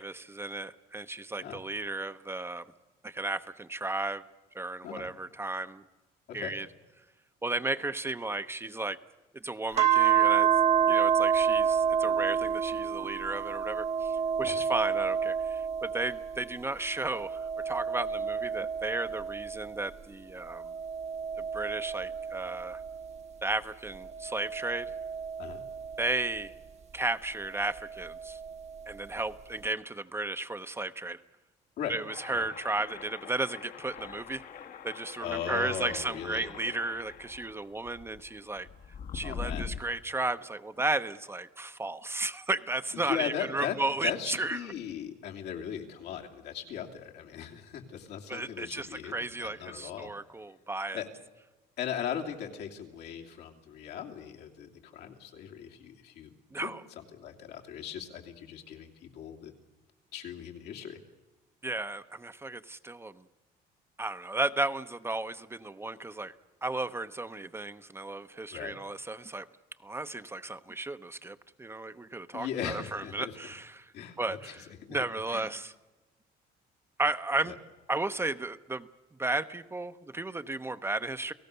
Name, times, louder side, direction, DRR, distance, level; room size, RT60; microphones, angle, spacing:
voice 1, 0.0-2.6 3.0-4.2 4.5-5.8 6.3-6.7 7.4-9.0 9.3-10.5 10.9-20.7 21.4-22.8 23.4-24.9 26.0-26.5 26.9-28.4 28.9-31.2 31.9-34.4 34.8-38.7 39.1-44.7 48.3-51.0 56.5-56.8 61.6-63.2 64.0-66.3 66.6-69.5 69.8-73.9 74.2-75.7 77.0-77.5 77.9-78.9 79.2-81.3, right 2 dB, 15° right, 10 dB, 0.8 m, -34 dB
sound 1, 9.8-16.5 16.9-19.8 20.4-23.2 23.9-26.4 27.7-28.8, right 8 dB, 40° right, 1.0 m, -29 dB
sound 2, 32.1-39.8, left 7 dB, 55° left, 1.3 m, -43 dB
voice 2, 35.2-36.5 39.2-39.6 42.9-50.1 50.9-51.1 51.8-56.7 57.1-59.5 60.1-61.0 68.5-68.8 72.3-73.4 73.9-75.0 75.3-75.5 77.4-77.6, left 9 dB, 80° left, 1 dB, 3.0 m, -38 dB
30.0 x 17.5 x 6.8 m, 1.1 s
cardioid pair, 110°, 17 cm